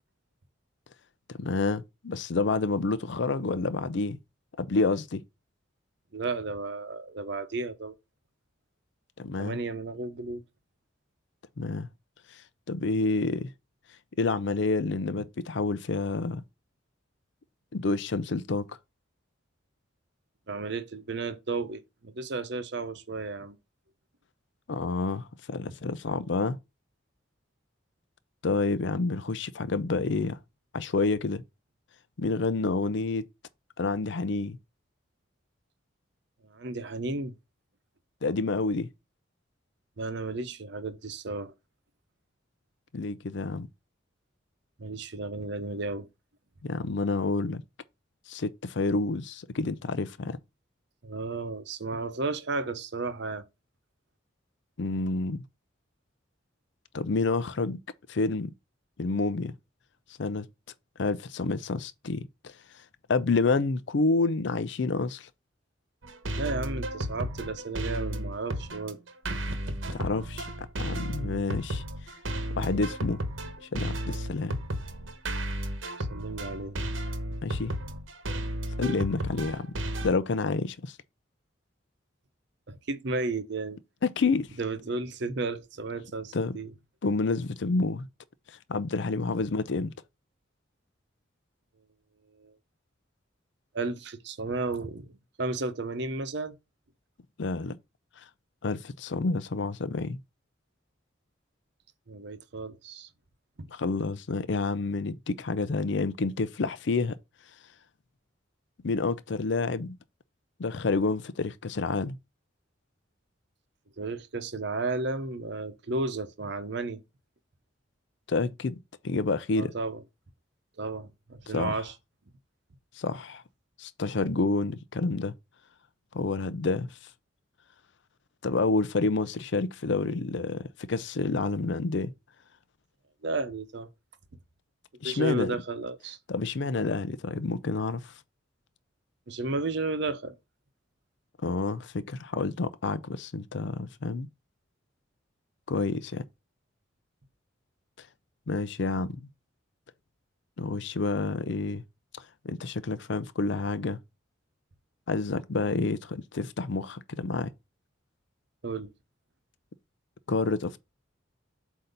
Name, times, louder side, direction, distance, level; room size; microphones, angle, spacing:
voice 1, 1.3-4.2 4.6-5.2 9.2-9.6 11.6-11.9 12.3-12.4 12.7-13.5 14.2-16.4 17.7-18.8 24.7-26.6 28.4-30.4 30.7-31.4 32.2-33.3 33.8-34.6 38.2-38.9 42.9-43.7 46.6-47.6 48.3-50.4 54.8-55.4 56.9-57.8 58.1-58.5 59.0-59.6 60.2-60.5 61.0-62.5 63.1-65.3 69.9-70.5 70.8-71.8 72.6-73.2 73.7-74.6 77.4-77.8 78.8-79.7 80.0-81.0 84.0-84.5 86.3-86.6 87.0-88.1 88.5-89.9 97.4-97.8 98.6-100.2 103.7-107.2 108.8-110.0 110.6-112.2 118.3-118.8 119.0-119.7 121.5-121.8 123.0-123.4 123.8-125.3 126.1-126.9 128.4-132.1 135.0-135.5 136.3-138.1 141.4-144.3 145.7-146.2 148.5-149.3 150.6-151.8 152.1-154.0 155.1-157.5 160.3-160.8, left 3 dB, 65° left, 0.5 m, -29 dB
voice 2, 6.1-7.9 9.4-10.4 20.5-23.6 36.4-37.3 40.0-41.5 44.8-46.1 51.0-53.4 66.3-69.0 76.1-76.8 82.7-83.8 84.6-86.7 92.4-92.5 93.7-95.1 95.4-96.6 102.1-103.1 103.6-103.7 114.0-117.0 119.6-120.0 120.8-121.9 133.2-133.9 135.0-136.2 139.3-140.3 158.6-158.9, right 3 dB, 60° right, 0.8 m, -33 dB
sound 1, 66.0-80.1, right 1 dB, 80° right, 1.1 m, -33 dB
7.9 x 2.8 x 5.3 m
head